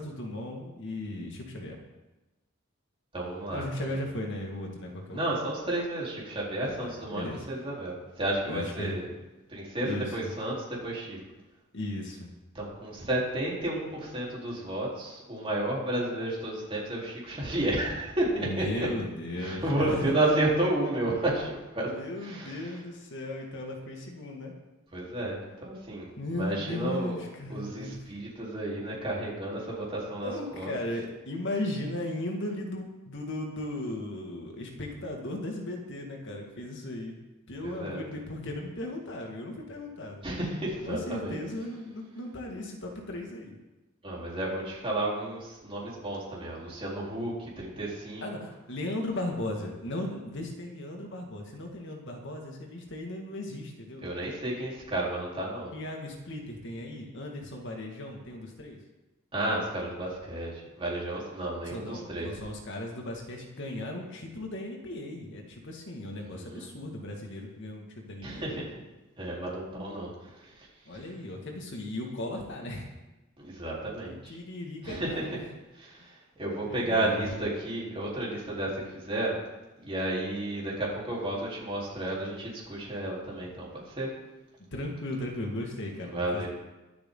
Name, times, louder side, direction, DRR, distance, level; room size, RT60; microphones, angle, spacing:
voice 1, 0.0-1.8 3.5-5.3 6.6-7.5 8.5-9.0 9.8-10.2 11.7-12.3 18.4-20.5 21.9-24.5 26.2-28.1 30.2-37.2 37.5-40.2 40.8-43.6 48.2-54.1 55.7-58.8 61.7-68.6 70.9-72.9 74.0-75.4 76.6-77.3 84.7-86.5, left 1 dB, 60° left, 1 dB, 2.2 m, -36 dB
voice 2, 3.1-3.9 5.1-9.1 9.5-11.2 12.5-18.9 19.4-21.9 22.2-22.7 24.9-27.2 27.5-30.3 30.6-30.7 37.6-38.0 40.2-41.4 44.0-48.3 54.0-55.7 59.3-60.5 60.8-62.3 66.3-66.7 68.2-68.6 69.2-70.1 73.4-74.4 74.8-75.1 75.8-76.0 76.4-78.7 79.1-79.4 79.8-84.1 86.1-86.5, right 1 dB, 25° right, -5 dB, 4.1 m, -32 dB
22.0 x 8.7 x 4.0 m, 1.1 s
head